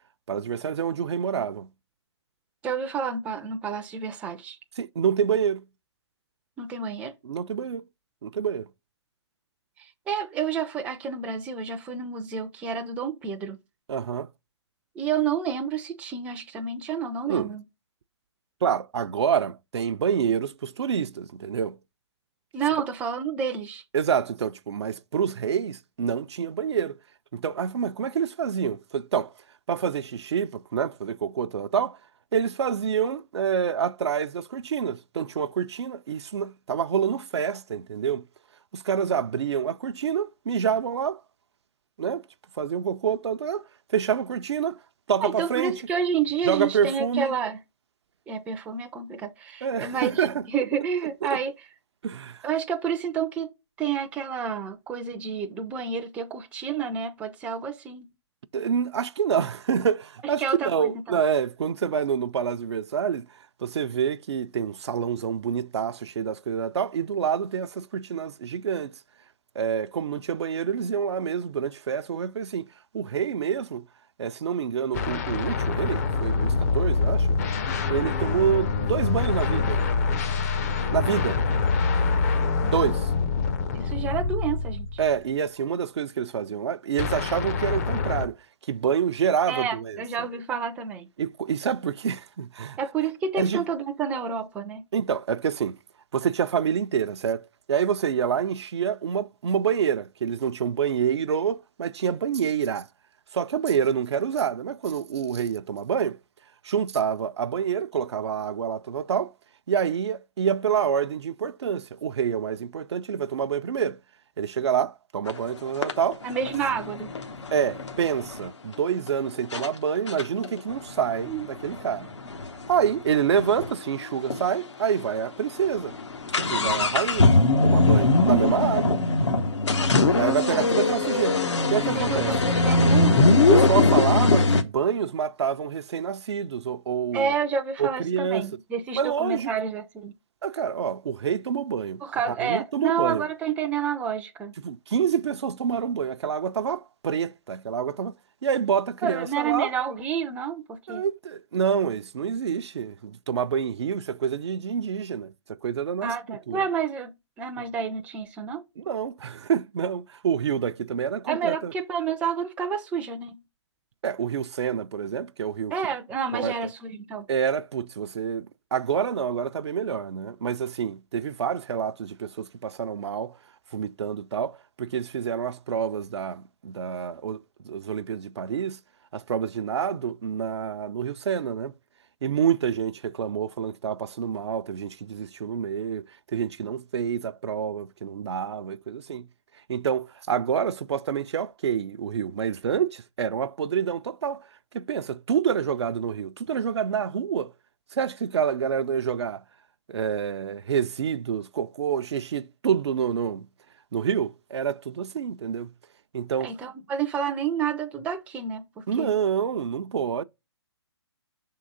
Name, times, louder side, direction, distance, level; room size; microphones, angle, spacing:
voice 1, 0.3-1.7 4.8-5.6 7.2-7.8 8.2-8.7 13.9-14.3 17.3-17.5 18.6-21.8 23.9-27.0 27.3-29.3 29.7-32.0 32.3-38.3 38.7-41.2 42.0-42.2 42.6-43.6 43.9-44.8 45.1-45.8 46.5-47.4 49.6-50.5 51.2-51.4 52.0-52.5 58.5-63.3 63.6-69.0 69.6-72.7 72.9-73.9 74.2-77.3 77.9-79.8 80.9-81.4 82.6-83.1 85.0-88.4 88.7-90.0 91.2-92.8 93.3-93.6 94.9-95.8 96.1-102.9 103.3-106.2 106.6-109.3 109.7-114.0 114.4-116.2 117.5-122.1 122.7-125.9 126.3-127.4 127.6-129.0 130.2-131.4 131.7-132.3 133.5-137.3 137.8-138.5 139.0-139.5 140.4-142.0 142.4-143.2 144.6-148.1 148.4-149.7 150.9-156.6 158.8-161.7 164.0-165.7 166.3-166.6 167.3-173.4 173.7-177.4 177.6-178.8 179.1-181.7 182.2-189.3 189.7-194.5 194.7-197.5 197.9-199.4 199.9-203.5 203.9-205.7 206.1-206.5 208.9-210.2, right 8 dB, 70° right, 0.5 m, -27 dB
voice 2, 2.6-4.6 6.6-7.1 9.8-13.6 15.0-17.6 22.5-23.8 45.2-47.6 48.3-51.5 52.4-53.5 53.8-58.1 60.4-61.2 83.7-84.9 89.5-91.1 92.8-94.8 116.2-117.1 121.3-121.5 130.5-130.7 131.8-133.3 137.1-140.1 142.0-144.5 149.0-151.0 156.0-158.6 161.3-163.4 165.7-167.3 206.4-208.7 209.0-209.1, right 7 dB, 10° right, 0.4 m, -29 dB
sound 1, 74.9-85.2 87.0-88.3, left 4 dB, 35° left, 0.6 m, -25 dB
sound 2, 115.3-115.4 115.8-118.5 119.1-119.2 119.5-119.7 120.1-123.7 124.0-124.1 124.3-124.4 125.0-125.2 125.5-134.6, left 3 dB, 80° left, 1.1 m, -21 dB
6.1 x 3.7 x 4.1 m
hypercardioid pair, 150°, 15 cm